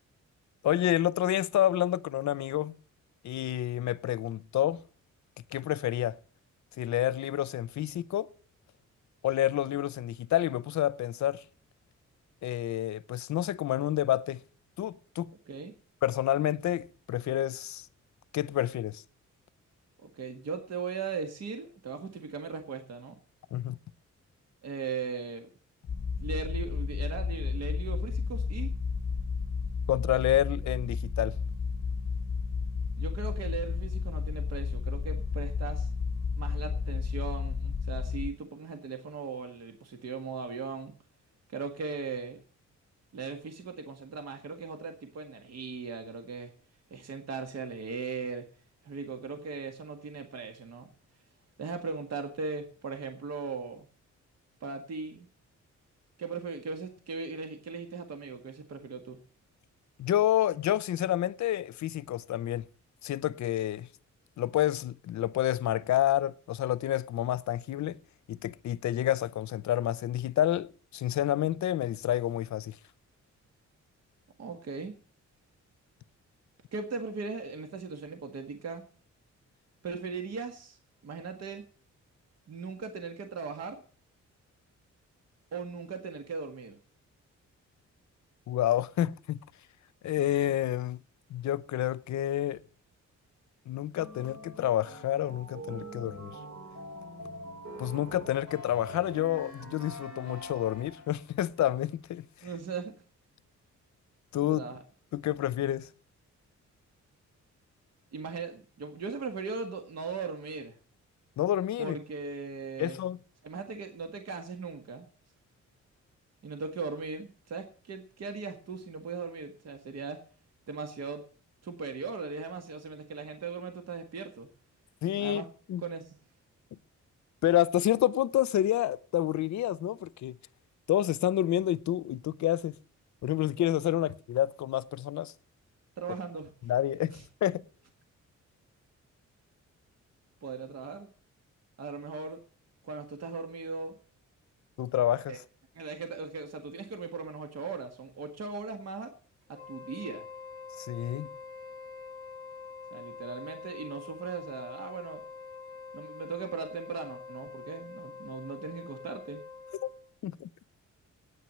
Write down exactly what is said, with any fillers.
Oye, el otro día estaba hablando con un amigo y me preguntó que qué prefería, si leer libros en físico o leer los libros en digital y me puse a pensar, eh, pues no sé, como en un debate. ¿Tú, tú Ok, personalmente prefieres, qué te prefieres? ok, yo te voy a decir, te voy a justificar mi respuesta, ¿no? Ujú. Eh, leer, li- era li- leer libros físicos y Contra leer en digital. yo creo que leer físico no tiene precio, creo que prestas más la atención, o sea, si tú pongas el teléfono o el dispositivo en modo avión, creo que leer físico te concentra más, creo que es otro tipo de energía, creo que es sentarse a leer, me explico, creo que eso no tiene precio, ¿no? Deja preguntarte, por ejemplo, para ti, ¿qué, prefer- qué veces, qué, qué le dijiste a tu amigo? ¿Qué veces prefirió tú? Yo, yo sinceramente, físicos también. Siento que lo puedes, lo puedes marcar, o sea, lo tienes como más tangible y te, y te llegas a concentrar más. En digital, sinceramente, me distraigo muy fácil. Ok. ¿Qué te prefieres en esta situación hipotética? ¿Preferirías, imagínate, nunca tener que trabajar o nunca tener que dormir? Wow. Yo creo que nunca tener que trabajar o nunca tener que dormir. Pues nunca tener que trabajar. Yo, yo disfruto mucho dormir, honestamente. O sea, ¿Tú, la- tú qué prefieres? imagina, yo, yo se preferido do- no dormir, No dormir. porque Eso. imagínate que no te canses nunca y no tengo que dormir. ¿Sabes qué, qué harías tú si no puedes dormir? O sea, sería demasiado superior, harías demasiado, si mientras que la gente duerme tú estás despierto. Nada Sí. más con eso. Pero hasta cierto punto sería, te aburrirías, ¿no? Porque todos están durmiendo y tú, ¿y tú qué haces? Por ejemplo, si quieres hacer una actividad con más personas, pues Trabajando, nadie. podría trabajar. A lo mejor cuando tú estás dormido, Tú trabajas. eh, es que- es que, o sea, tú tienes que dormir por lo menos ocho horas. Son ocho horas más a tu día. Sí. O sea, literalmente, y no sufres, o sea, ah, bueno, no, me tengo que parar temprano. No, ¿por qué? No, no, no tienes que acostarte.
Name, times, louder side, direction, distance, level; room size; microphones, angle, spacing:
voice 1, 0.6-2.8 3.2-4.8 5.5-6.2 6.8-8.3 9.2-11.4 12.4-14.4 14.8-15.3 16.0-17.9 18.3-19.0 23.5-23.8 29.9-31.4 60.0-62.6 63.0-63.9 64.4-68.0 68.3-72.7 88.5-89.4 90.0-91.0 91.3-92.6 93.7-96.3 97.8-102.3 104.3-104.6 105.1-105.9 111.4-112.0 112.8-113.2 125.0-125.8 126.7-126.8 127.4-130.4 130.9-132.7 133.2-135.3 136.6-137.6 144.8-145.4 150.8-151.3 159.8-159.9 160.2-160.5, left 12 dB, 70° left, 0.7 m, -29 dB
voice 2, 20.0-23.2 24.6-25.5 26.2-28.7 33.0-35.9 36.4-40.9 41.5-42.4 43.1-46.5 46.9-48.4 48.8-50.9 51.6-53.9 54.6-55.3 56.2-59.2 74.4-75.0 76.7-78.8 79.8-80.8 81.0-81.6 82.5-83.8 85.5-86.8 102.4-102.9 104.5-104.8 108.1-110.7 111.8-113.0 113.4-115.1 116.4-120.2 120.7-121.2 121.6-124.5 125.2-125.5 125.8-126.2 136.0-136.5 137.1-137.2 140.4-141.1 141.8-142.4 142.8-143.9 145.3-145.4 145.8-149.1 149.5-150.2 152.9-155.2 155.9-159.4, right 4 dB, 60° right, 1.7 m, -38 dB
sound 1, 25.9-38.3, left 5 dB, 35° left, 0.9 m, -32 dB
sound 2, 94.0-101.3, equal, 80° right, 6.1 m, -44 dB
Wind instrument woodwind instrument, 149.5-160.1, left 4 dB, 40° right, 4.5 m, -45 dB
9.4 x 9.2 x 8.7 m
cardioid pair, 125°, 29 cm